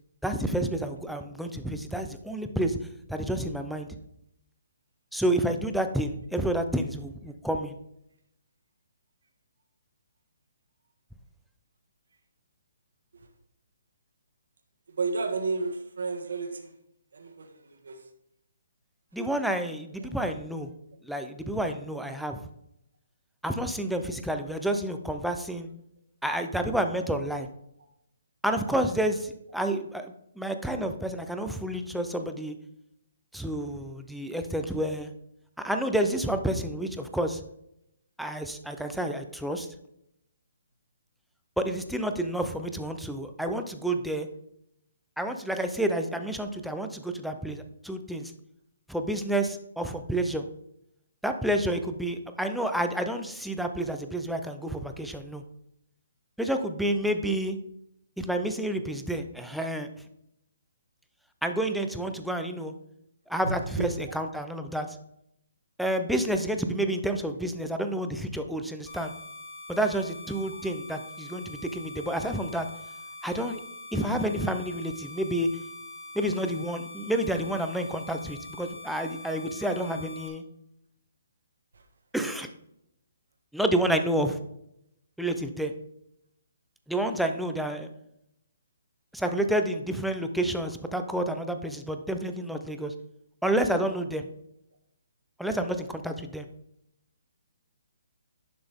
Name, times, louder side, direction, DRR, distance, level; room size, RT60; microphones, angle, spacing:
voice 1, 0.2-2.8 3.1-3.9 5.1-7.7 19.1-20.7 21.0-22.4 23.4-25.7 26.2-27.5 28.4-32.6 33.3-35.1 35.6-37.4 38.2-39.7 41.6-44.3 45.2-48.3 48.9-50.4 51.2-55.4 56.4-57.6 58.2-59.9 61.4-62.7 63.3-65.0 65.8-69.1 69.7-72.7 73.2-73.6 73.9-75.5 76.2-80.4 82.1-82.5 83.5-84.4 85.2-85.7 86.9-87.9 89.1-92.9 93.4-94.3 95.4-96.5, right 1 dB, ahead, 6 dB, 0.5 m, -29 dB
voice 2, 15.0-16.7 17.1-18.0 20.2-20.3 63.4-63.9, right 4 dB, 75° right, 3 dB, 1.5 m, -31 dB
sound 1, 68.9-80.3, left 2 dB, 25° left, 1.6 m, -44 dB
10.0 x 6.0 x 3.6 m, 0.78 s
hypercardioid pair, 160°, 0 cm